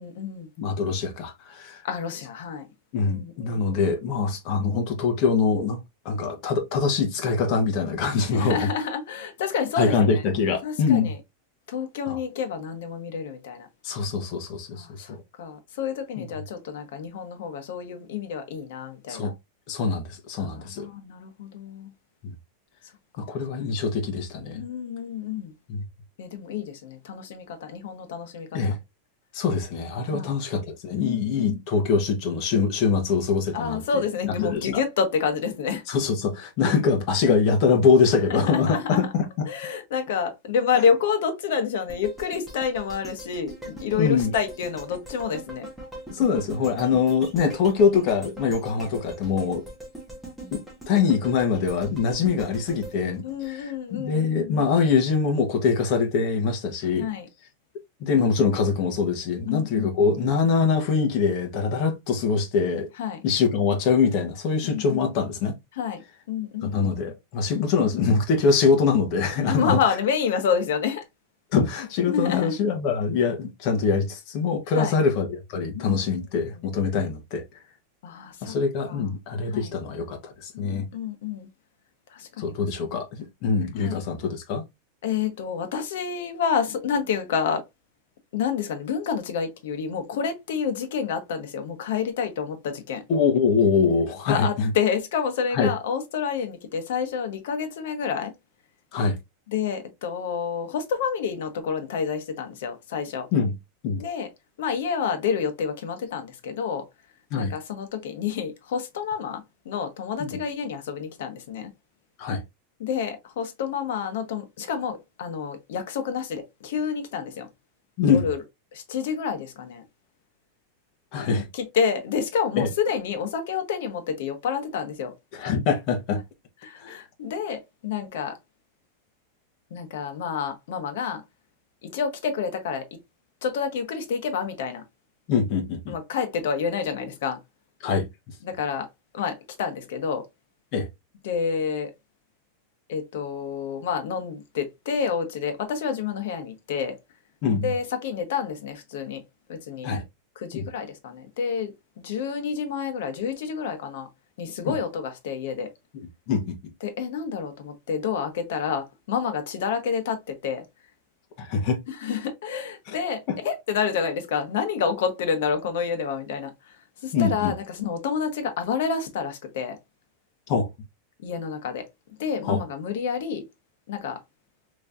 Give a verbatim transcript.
うんうん。ま、あとロシアか。あ、ロシア、はい。うん、うんうん。なので、まあ、すあの、ほんと東京のななんか、ただ正しい使い方みたいな感じの確かにそう体感できたですよね。気がうん。確かに。東京にあ。行けば何でも見れるみたいな。そうそうそうそうそうそああ、そっうそか。そういう時う。うにじゃあん。ちょっとなんか日本の方がそういう意味ではいいなみたいな。そう、そうなんです。そうなんです。ああ、なるほど。うん。そっま、これか。は印象的でしたね。うんうんうん。うん。え、でもいいですね。楽しみ方、日本の楽しみ方。ええ。そうですね。あれははい。楽しかったですね。いいいい東京出張のしゅう週末を過ごせたああ、なっていうそうですね。でもギュギュ感じでした。ッとって感じですね。そうそうそう。なんか足がやたら棒でしたけど。なんか、で、ま、旅行どっちなんでしょうね。ゆっくりしたいのもあるし、いろいろしたうん。いっていうのもどっちもですね。そうなんですよ。ほら、あの、ね、東京とか、ま、横浜とかってもう、うタイに行く前までは馴染みがありすぎて、うんうんうん。で、ま、会う友人ももう固定化されていましたし、はい。で、ま、もちろん家族もそうですし、なんというかうんうん。こう、なあなあな雰囲気でダラダラっと過ごして、はい。いっしゅうかん終わっちゃうみたいな、そういう出張もあったんですね。はい。うんうななのんで、ま、しもちろん目的は仕事なので、うん。あのまあまあね、メインはそうですよね。仕事の話は、まあ、いや、ちゃんとやりつつも、プラスはい。アルファでやっぱり楽しみって求めたいので、ああ、ま、そっそれが、うか。ん、あれではい。きたのは良かったですうんね。うんうん。確かそう、に。どうでしょうか？うん、ゆいはい。かさんどうですか？えっと、私は、そなんていうか、なんですかね、文化の違いっていうよりも、これっていう事件があったんですよ。もう帰りたいと思った事件おおおおおお、はがあい。って、しかもそれはい。がオーストラリアに来て最初のにかげつめぐらいはい。で、えっと、ホストファミリーのところに滞在してたんですよ、最初。うん、うん。で、まあ家は出る予定は決まってたんですけど、なんかはい。その時にホストママの友達がうん。家に遊びに来たんですね。はい。で、ホストママのとしかも、あの、約束なしで急に来たんですよ。うん。夜しちじぐらいですかね。はい。来て、で、しかももうすええ。でにお酒を手に持ってて酔っ払ってたんですよ。で、なんかなんか、まあ、ママが「一応来てくれたから、いちょっとだけゆっくりしていけば？」みたいな。うんうんうんうん。ま、帰ってとは言えないじゃないですか。はい。だから、ま、来たんですけど、ええ。で、えっと、ま、飲んでて、お家で、私は自分の部屋にいて、うん。で、先に寝たんですね、普通に。別にはい。9時ぐうん。らいですかね。で、じゅうにじまえぐらい、じゅういちじぐらいかな、にすごいうん。音がして、家で。うん。ふんふんふん。で、え、なんだろうと思ってドア開けたら、ママが血だらけで立っててで、えってなるじゃないですか。何が起こってるんだろう、この家ではみたいな。そしうんうたら、なんん。かそのお友達が暴れだしたらしくて、ほう。家の中で。で、ママほう。が無理やり、なんか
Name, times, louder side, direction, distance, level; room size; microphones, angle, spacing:
voice 1, 0.0-0.5 1.8-2.7 3.0-3.9 8.3-10.2 10.6-11.2 11.7-13.7 14.7-19.3 20.4-21.9 24.5-25.5 26.2-28.5 30.1-30.3 31.0-31.6 33.5-35.8 38.3-39.1 39.5-45.7 52.4-52.5 53.2-54.6 56.9-57.3 59.5-60.1 63.0-63.2 64.6-65.0 65.8-66.0 66.3-66.9 69.5-71.0 72.1-72.6 74.7-74.9 75.7-76.0 78.0-78.6 78.8-79.1 79.5-79.7 80.5-81.5 82.1-82.7 83.8-84.0 85.0-87.6 88.3-93.0 94.3-98.3 99.5-103.3 104.0-104.3 104.6-106.8 107.4-111.7 112.8-117.5 118.1-118.4 118.7-119.8 121.3-125.1 126.6-128.4 129.7-131.2 131.8-132.8 133.4-134.8 135.9-137.4 138.4-138.9 139.1-140.2 141.2-141.9 142.9-146.9 147.6-149.2 149.5-149.9 150.4-154.1 154.4-155.7 156.8-160.6 161.9-166.8 167.0-169.8 171.2-171.8 172.2-173.4 173.9-174.2, left 6 dB, 65° left, 1.0 m, -29 dB
voice 2, 0.6-1.8 2.9-5.8 6.0-8.7 9.8-11.1 12.1-12.2 13.8-15.2 16.2-16.3 19.1-19.3 19.7-20.9 22.2-22.3 23.2-24.6 25.7-25.8 28.5-28.8 29.3-34.0 34.4-34.8 35.9-39.4 44.0-44.3 46.1-49.6 50.5-57.1 58.0-62.9 63.2-65.5 66.6-69.8 71.5-77.4 78.4-80.9 82.4-84.6 93.1-94.7 95.5-95.7 98.9-99.2 103.3-103.5 103.8-104.0 107.3-107.5 110.2-110.4 112.2-112.4 118.0-118.3 121.1-121.5 122.6-122.7 125.3-126.2 126.8-127.0 135.3-136.0 137.8-138.1 140.7-140.9 147.4-147.7 149.8-150.0 150.5-150.6 154.7-154.8 155.9-156.6 161.4-161.8 162.9-163.0 163.3-163.4 167.1-167.5 170.5-170.7 172.4-172.6, left 5 dB, 35° left, 1.0 m, -23 dB
sound 1, 41.9-54.1 54.5-54.6, right 1 dB, ahead, 1.1 m, -41 dB
3.5 x 3.0 x 2.5 m
supercardioid pair, 170°, 0 cm